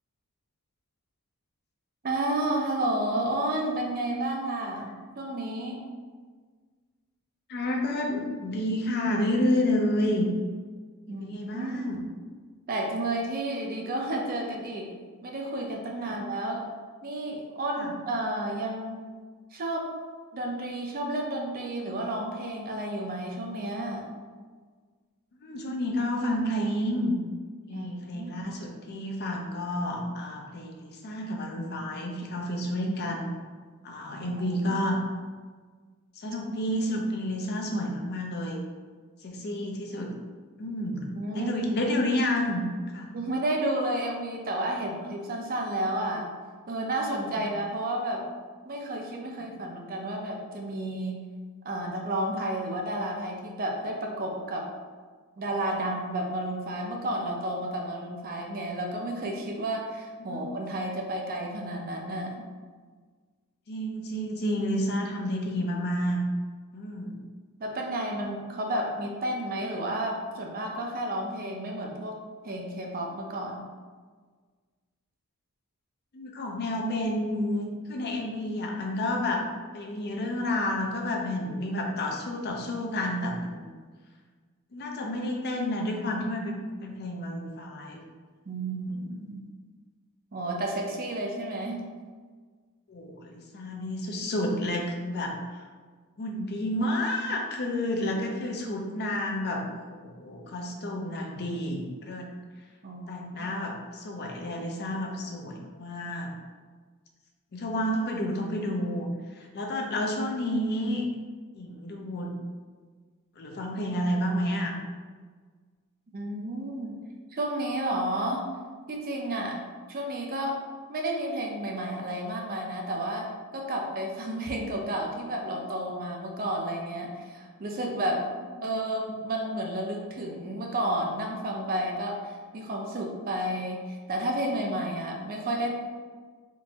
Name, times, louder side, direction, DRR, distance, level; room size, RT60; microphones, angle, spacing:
voice 1, 2.0-5.8 11.1-11.3 11.5-11.9 12.7-14.9 15.2-16.6 17.0-19.0 19.5-19.9 20.3-24.1 27.7-27.9 28.1-28.5 34.1-34.8 41.1-41.6 43.1-46.3 46.7-48.2 48.7-51.2 51.6-54.7 55.4-62.5 67.6-73.7 88.5-89.4 90.3-91.8 102.8-103.6 116.1-117.0 117.3-118.5 118.9-119.6 119.9-120.6 120.9-128.3 128.6-135.7, right 1 dB, 40° right, 1 dB, 0.5 m, -31 dB
voice 2, 7.5-10.3 11.1-12.0 16.0-16.1 17.8-17.9 25.4-27.2 27.7-33.3 33.8-35.0 36.2-38.6 39.2-40.1 40.6-41.1 41.3-42.7 42.9-43.1 47.4-47.5 49.4-49.5 60.2-60.5 63.7-66.2 66.7-67.2 76.1-79.4 79.7-83.9 84.7-86.6 86.8-88.0 88.7-89.2 92.9-95.6 96.2-102.4 103.1-106.3 107.5-109.1 109.3-111.0 111.5-112.3 113.4-114.8 128.6-128.7, left 1 dB, 50° left, 1 dB, 0.5 m, -30 dB
3.7 x 2.5 x 2.9 m, 1.5 s
head